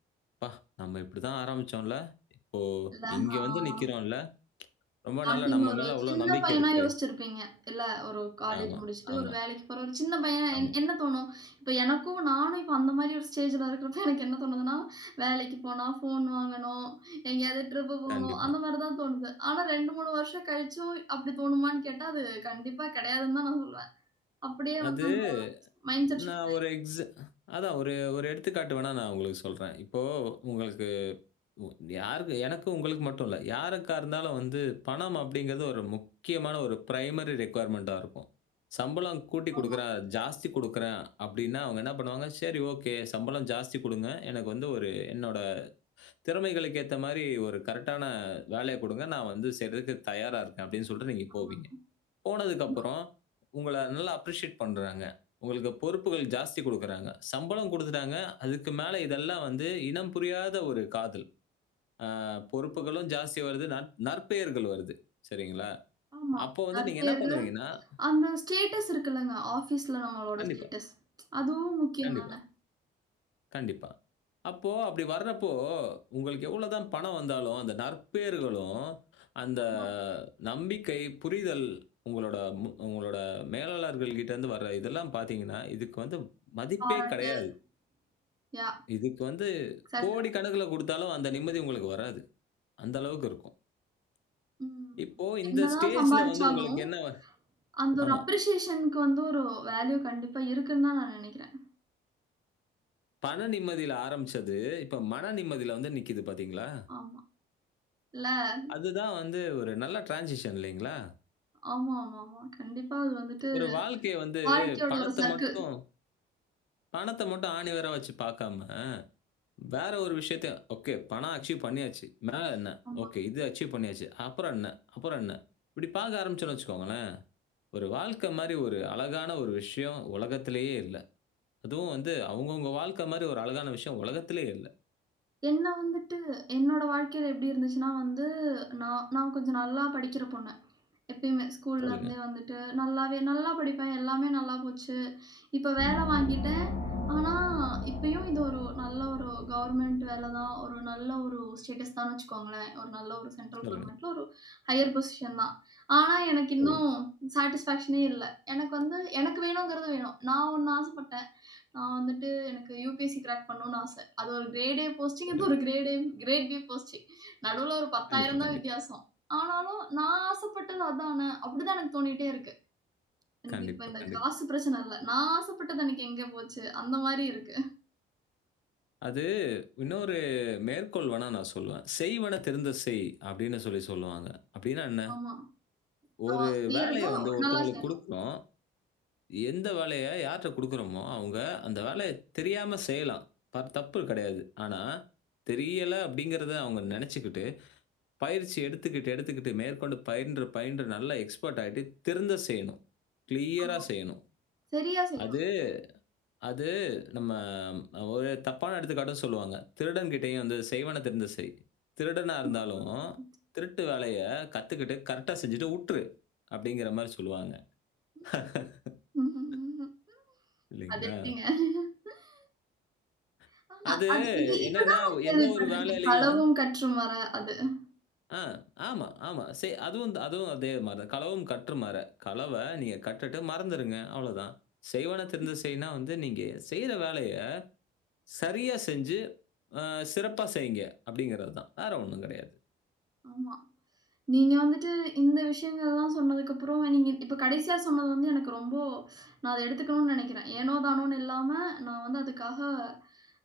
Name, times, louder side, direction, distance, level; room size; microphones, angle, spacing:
voice 1, 0.4-2.1 2.5-4.3 5.0-6.9 8.5-8.8 9.1-9.4 10.5-10.7 18.1-18.5 24.8-25.6 26.1-31.2 31.6-38.3 38.7-45.7 46.0-51.7 52.2-53.1 53.5-55.1 55.4-61.2 62.0-65.0 65.3-65.8 66.4-67.8 70.4-70.7 72.0-72.3 73.5-73.9 74.4-87.5 88.9-92.3 92.8-93.4 95.0-97.2 98.0-98.2 103.2-106.9 108.7-111.1 113.5-115.8 116.9-119.1 119.6-125.4 125.8-127.2 127.7-131.0 131.6-134.7 141.8-142.1 146.3-146.4 153.6-153.9 156.6-156.8 165.3-165.5 168.1-168.6 173.5-174.2 179.0-185.2 186.2-188.4 189.3-193.2 193.5-195.0 195.5-197.7 198.2-202.8 203.3-204.2 205.2-205.9 206.4-211.6 212.0-213.2 213.5-216.2 216.5-217.6 218.2-219.0 220.7-221.3 223.8-226.4 228.3-234.5 234.8-237.7 238.3-239.4 239.7-242.5, left 10 dB, 75° left, 0.7 m, -34 dB
voice 2, 2.9-3.9 5.2-23.9 24.4-25.4 25.8-26.6 39.5-39.7 51.3-51.6 66.1-66.5 66.7-67.5 68.0-70.8 71.3-72.4 79.7-79.9 86.8-87.4 88.5-88.8 89.9-90.1 94.6-95.0 95.5-96.9 97.8-101.6 106.9-107.2 108.1-108.7 111.6-113.8 114.4-115.6 122.9-123.0 135.4-140.6 141.1-146.8 147.1-169.0 169.3-172.5 173.4-177.7 185.1-185.4 186.3-187.9 203.6-203.7 204.7-205.3 212.4-212.5 218.2-218.3 219.1-219.9 220.9-222.4 223.7-227.9 243.2-243.6 244.3-253.3, right 1 dB, 20° right, 1.0 m, -31 dB
Gong, 145.8-151.0, left 3 dB, 55° left, 2.1 m, -36 dB
6.4 x 4.5 x 3.4 m
cardioid pair, 90°, 20 cm